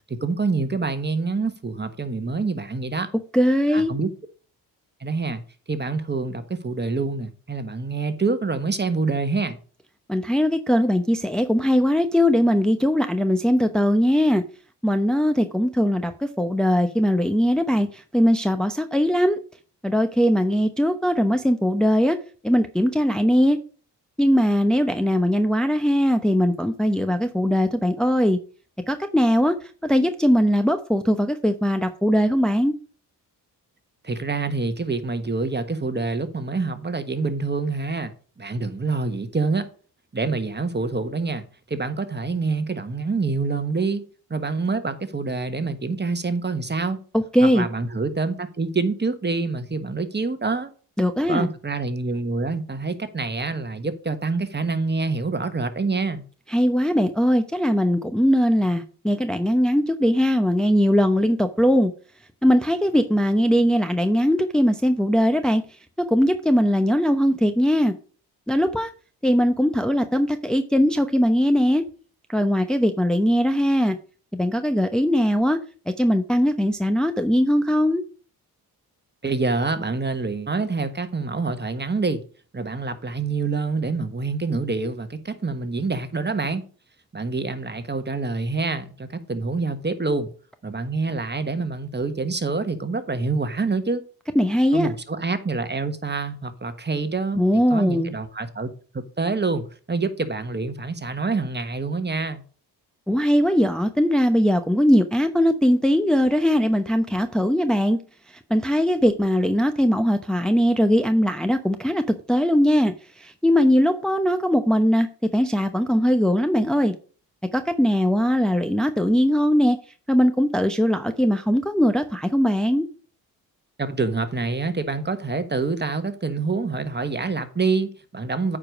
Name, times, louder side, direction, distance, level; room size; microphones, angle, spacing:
voice 1, 0.1-3.1 3.7-4.1 5.0-5.4 5.7-9.6 34.0-39.7 40.1-44.0 44.3-47.0 47.4-50.7 51.3-56.2 79.2-82.2 82.5-86.6 87.1-90.3 90.6-94.0 94.7-97.4 97.7-102.4 123.8-128.6, right 3 dB, 25° right, 1.4 m, -26 dB
voice 2, 3.3-3.9 10.1-14.4 14.8-19.4 19.8-22.2 22.4-23.6 24.2-28.4 28.9-32.7 47.1-47.7 51.0-51.5 56.5-61.9 62.4-67.9 68.5-68.9 69.2-71.8 72.3-74.0 74.3-75.6 75.9-78.0 94.3-94.9 97.4-98.1 103.1-108.0 108.3-115.1 115.3-116.9 117.5-119.8 120.1-122.9, equal, ahead, 0.8 m, -20 dB
8.8 x 5.1 x 5.2 m
supercardioid pair, 50°, 42 cm